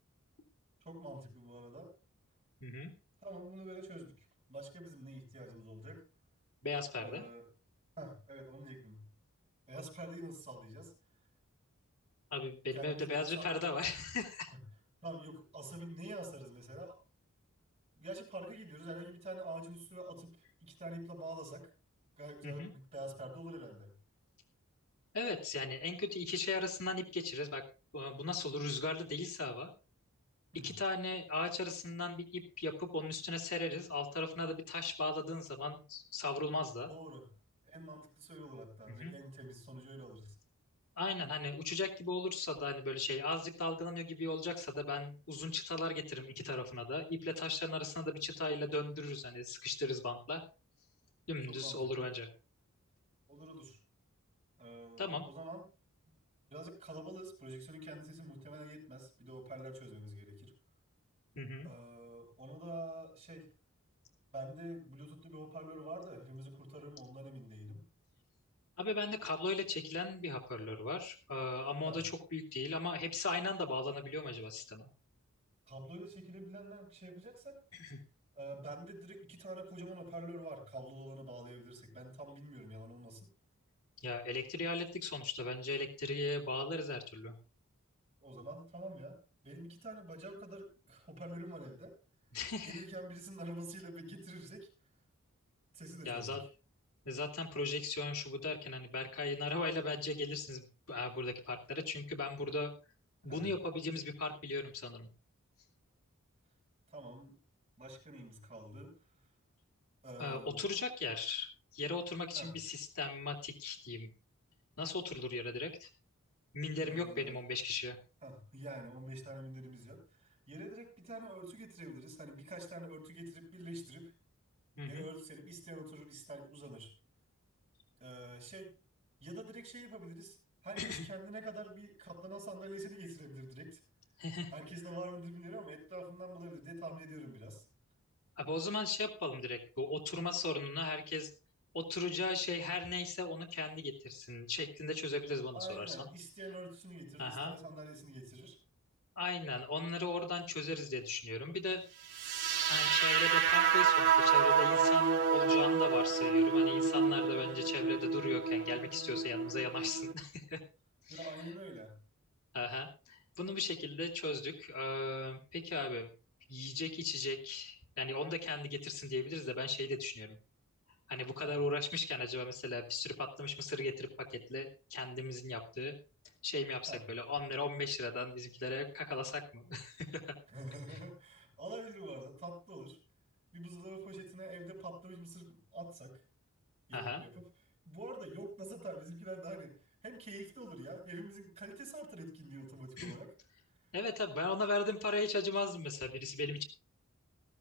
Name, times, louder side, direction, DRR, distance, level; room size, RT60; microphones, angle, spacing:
voice 1, 0.8-1.9 3.2-6.0 7.0-7.4 8.0-9.0 9.7-10.9 12.7-13.5 15.0-17.0 18.0-21.7 22.2-23.9 30.5-30.7 36.9-37.3 37.7-40.3 51.5-52.1 53.3-53.8 54.6-55.6 56.5-60.5 61.6-63.5 64.3-67.9 71.8-72.0 75.7-77.6 78.3-83.3 88.2-89.2 89.4-91.9 92.6-94.7 95.7-96.5 103.3-103.5 106.9-107.4 107.8-109.0 110.0-110.6 112.3-112.5 116.8-117.4 118.2-124.1 124.9-126.9 128.0-128.7 129.2-130.4 130.6-133.8 134.5-137.6 145.5-148.6 161.1-162.0 171.4-171.5 176.9-177.0 180.5-183.0 183.5-186.2 186.9-187.5 187.8-189.8 190.0-193.3, right 1 dB, 30° right, -1 dB, 6.8 m, -47 dB
voice 2, 2.6-2.9 6.6-7.2 12.3-14.5 22.4-22.7 25.1-27.6 27.9-29.7 30.6-36.9 38.9-39.2 41.0-50.4 51.3-52.3 55.0-55.3 61.3-61.7 68.8-74.9 77.7-78.0 84.0-87.4 92.3-92.8 96.0-96.4 97.0-102.7 103.2-105.1 110.2-114.1 114.8-115.9 116.5-118.0 124.8-125.1 130.8-131.1 134.2-134.5 138.4-141.3 141.7-146.1 147.2-147.5 149.2-151.8 152.7-160.6 161.0-161.4 162.5-166.1 166.5-170.4 171.1-175.9 176.4-180.4 180.9-181.0 186.9-187.2 193.0-193.1 193.9-196.6, left 3 dB, 85° left, 1 dB, 2.7 m, -38 dB
sound 1, 152.1-160.1, right 6 dB, 55° right, 2.4 m, -29 dB
18.5 x 15.0 x 2.5 m, 0.34 s
head